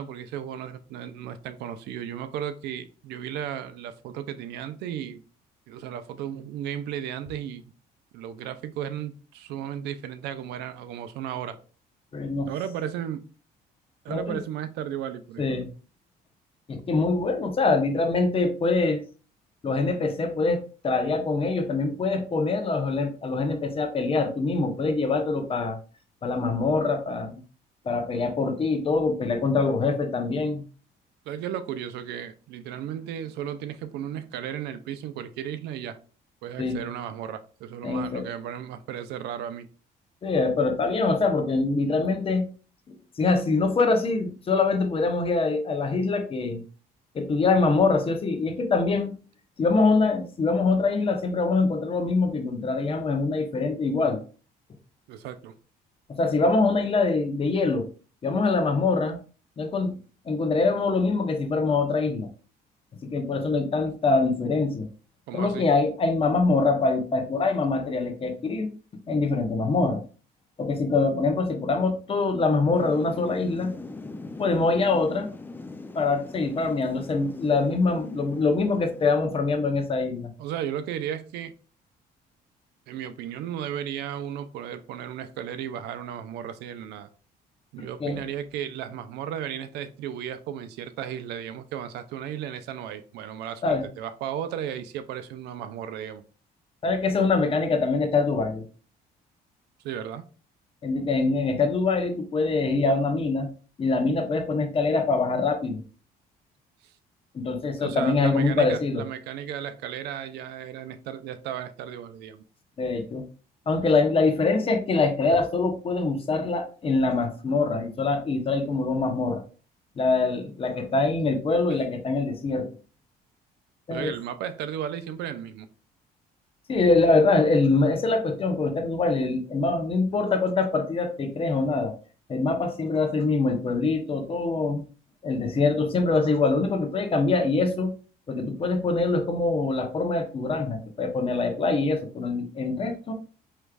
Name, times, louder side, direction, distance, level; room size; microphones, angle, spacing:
voice 1, 0.0-5.2 5.7-7.7 8.1-11.6 12.5-13.3 14.0-15.6 31.3-36.0 36.4-39.7 55.1-55.5 65.3-65.7 80.4-81.5 82.9-87.1 87.7-96.2 99.8-100.3 106.8-106.9 107.8-112.4 121.7-121.8 123.9-125.7, right 10 dB, 85° right, 0.4 m, -35 dB
voice 2, 12.1-12.5 14.1-14.4 15.4-15.7 16.7-19.0 19.6-25.8 26.2-27.4 27.8-30.6 36.6-36.8 37.8-38.2 40.2-42.5 43.2-46.6 47.1-49.1 49.6-54.2 56.2-57.9 58.2-59.2 59.6-60.0 60.3-62.3 63.0-64.9 65.3-68.7 69.1-70.0 70.6-73.7 74.4-75.3 75.9-80.3 87.8-88.2 93.6-93.9 96.8-98.6 100.8-103.5 103.8-105.8 107.3-109.0 112.8-113.2 113.7-119.4 120.0-122.7 123.9-124.1 126.7-131.9 132.3-134.8 135.2-137.9 138.3-143.1, left 3 dB, 35° left, 0.8 m, -24 dB
Thunder / Rain, 72.7-79.2, left 3 dB, 10° left, 0.4 m, -41 dB
4.8 x 3.1 x 2.3 m
cardioid pair, 110°, 17 cm